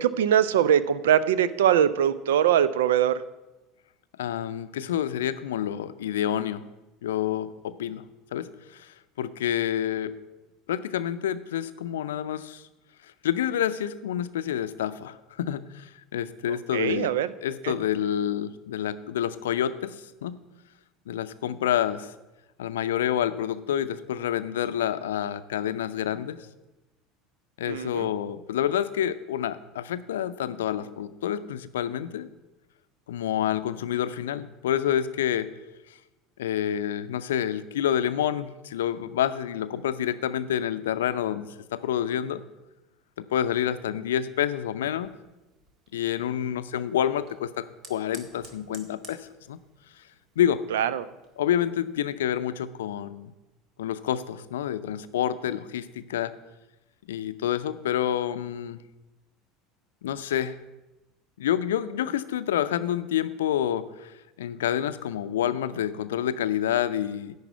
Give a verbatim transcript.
¿Qué opinas sobre comprar directo al productor o al proveedor? Am, que eso sería como lo idóneo, yo opino, ¿sabes? Porque prácticamente, pues, es como nada más si lo quieres ver así, es como una especie de estafa. Este, esto Okey, a de ver, ¿por esto qué? del de la de los coyotes, ¿no? De las compras al mayoreo al productor y después revenderla a cadenas grandes. Ujú. Eso, pues, la verdad es que, una, afecta tanto a los productores principalmente, como al consumidor final. Por eso es que, eh, no sé, el kilo de limón, si lo vas y lo compras directamente en el terreno donde se está produciendo, te puede salir hasta en diez pesos o menos, y en un, no sé, un Walmart te cuesta cuarenta, cincuenta pesos, ¿no? Digo, Claro. obviamente tiene que ver mucho con con los costos, ¿no? De transporte, logística y todo eso, pero, mm, no sé. Yo yo yo que estuve trabajando un tiempo en cadenas como Walmart de control de calidad y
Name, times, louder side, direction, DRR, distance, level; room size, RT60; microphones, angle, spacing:
voice 1, 0.0-3.2 16.7-17.3 17.6-17.7 27.7-28.1 50.7-51.1, right 10 dB, 70° right, 16 dB, 0.5 m, -22 dB
voice 2, 4.2-6.6 7.0-8.0 8.3-10.1 10.7-12.6 13.2-17.1 17.4-20.0 20.2-20.4 21.1-22.1 22.6-26.4 27.6-32.3 33.1-35.5 36.4-42.4 43.2-45.1 45.9-49.6 50.4-50.6 51.4-53.3 53.8-56.3 57.1-58.8 60.0-60.6 61.4-67.3, left 10 dB, 75° left, 13 dB, 0.5 m, -28 dB
Fire, 44.9-52.1, right 4 dB, 45° right, 1.8 m, -53 dB
10.5 x 4.8 x 8.2 m, 1.0 s
figure-of-eight pair, 70°, 0 cm